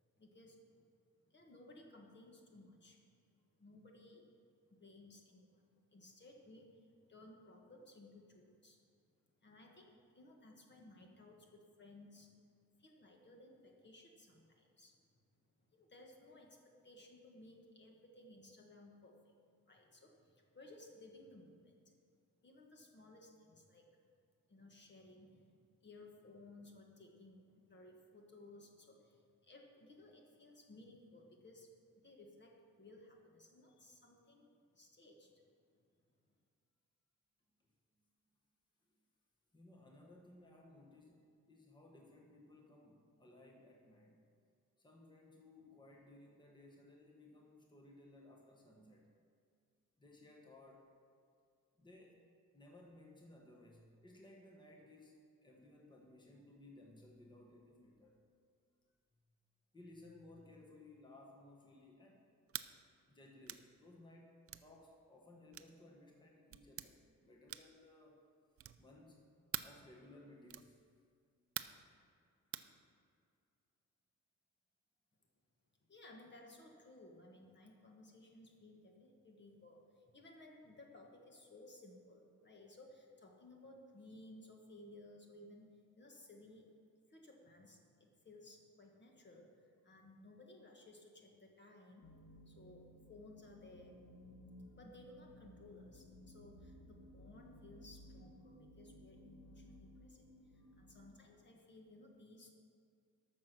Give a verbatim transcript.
because yeah, nobody complains too much. Nobody blames anyone. Instead, we turn problems into tools. And I think, you know, that's why night outs with friends feel lighter than vacations sometimes. I think there's no expectation to make everything Instagram perfect, right? So we're just living the moment. Even the smallest things like, you know, sharing earphones or taking blurry photos. So, ev- you know, it feels meaningful because they reflect real happiness and not something staged. You know, another thing I have noticed is how different people come alive at night. Some friends who quiet during the day suddenly become storyteller after sunset. They share thought they never mention otherwise. It's like the night gives everyone permission to be themselves without any filter. We listen more carefully, laugh more freely, and judge less. Those night talks often help us to understand each other better than the months of regular meetings. Yeah, I mean, that's so true. I mean, night conversations feel definitely deeper, even when the topic is so simple, right? So, talking about dreams or failures or even, you know, silly future plans, it feels quite natural. And nobody rushes to check the time. So, phones are there, but they do not control us. So, the bond feels stronger because we are emotionally present. And sometimes I feel, you know, these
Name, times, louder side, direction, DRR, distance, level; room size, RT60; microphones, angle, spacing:
voice 1, 0.2-0.8 1.3-3.1 3.6-4.2 4.7-8.8 9.4-12.4 12.8-15.0 15.7-19.3 19.6-21.9 22.4-23.9 24.5-25.5 25.8-35.5 75.9-85.7 86.0-86.7 87.1-92.1 92.4-94.0 94.7-102.6, left 2 dB, 35° left, 1 dB, 1.5 m, -59 dB
voice 2, 39.5-44.2 44.8-49.1 50.0-50.9 51.8-55.1 55.4-58.2 59.7-62.2 63.1-68.2 68.8-69.3 69.6-70.8 100.6-100.8, left 2 dB, 15° left, -1 dB, 1.3 m, -60 dB
sound 1, 62.5-62.7 63.5-63.7 64.5-64.7 65.5-65.8 66.5-66.9 67.5-67.8 68.6-68.9 69.5-69.8 70.5-70.7 71.6-71.9 72.5-72.7, right 10 dB, 50° right, 0.5 m, -45 dB
sound 2, 92.0-101.1, left 1 dB, 90° left, 1.1 m, -59 dB
13.0 x 6.5 x 6.0 m, 2.3 s
wide cardioid pair, 130°, 30 cm